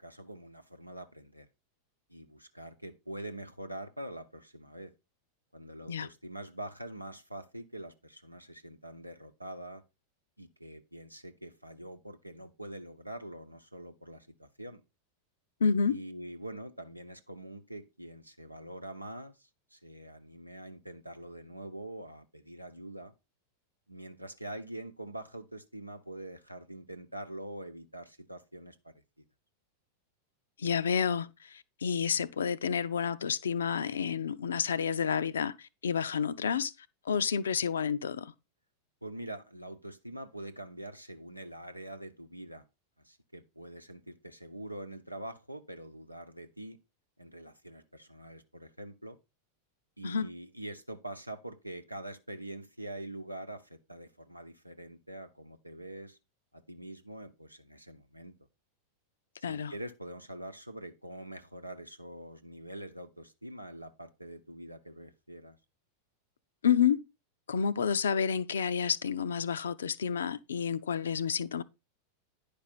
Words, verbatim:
caso como una forma de aprender y buscar qué puede mejorar para la próxima vez. Cuando la Ya. autoestima es baja es más fácil que las personas se sientan derrotada y que piense que falló porque no puede lograrlo, no solo por la situación. Ujú. Y bueno, también es común que quien se valora más se anime a intentarlo de nuevo, a pedir ayuda, mientras que alguien con baja autoestima puede dejar de intentarlo o evitar situaciones parecidas. Ya veo. ¿Y se puede tener buena autoestima en unas áreas de la vida y baja en otras? ¿O siempre es igual en todo? Pues mira, la autoestima puede cambiar según el área de tu vida, así que puedes sentirte seguro en el trabajo, pero dudar de ti en relaciones personales, por ejemplo. Ajá. Y, y esto pasa porque cada experiencia y lugar afecta de forma diferente a cómo te ves a ti mismo, eh, pues en ese momento. Si Claro. quieres, podemos hablar sobre cómo mejorar esos niveles de autoestima en la parte de tu vida que prefieras. Ujú. ¿Cómo puedo saber en qué áreas tengo más baja autoestima y en cuáles me siento mal?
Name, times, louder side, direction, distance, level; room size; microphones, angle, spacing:
voice 1, 0.0-1.5 2.1-4.9 5.5-9.8 10.4-14.8 15.9-23.1 23.9-29.0 39.0-42.6 43.0-46.8 47.2-49.2 50.0-56.2 56.5-58.3 59.5-65.6, right 1 dB, 85° right, 0.9 m, -44 dB
voice 2, 15.6-16.0 30.6-36.7 37.1-38.3 50.0-50.3 59.4-59.7 66.6-67.0 67.5-71.6, left 7 dB, 65° left, 0.5 m, -29 dB
10.0 x 5.3 x 4.2 m
figure-of-eight pair, 90°, 0 cm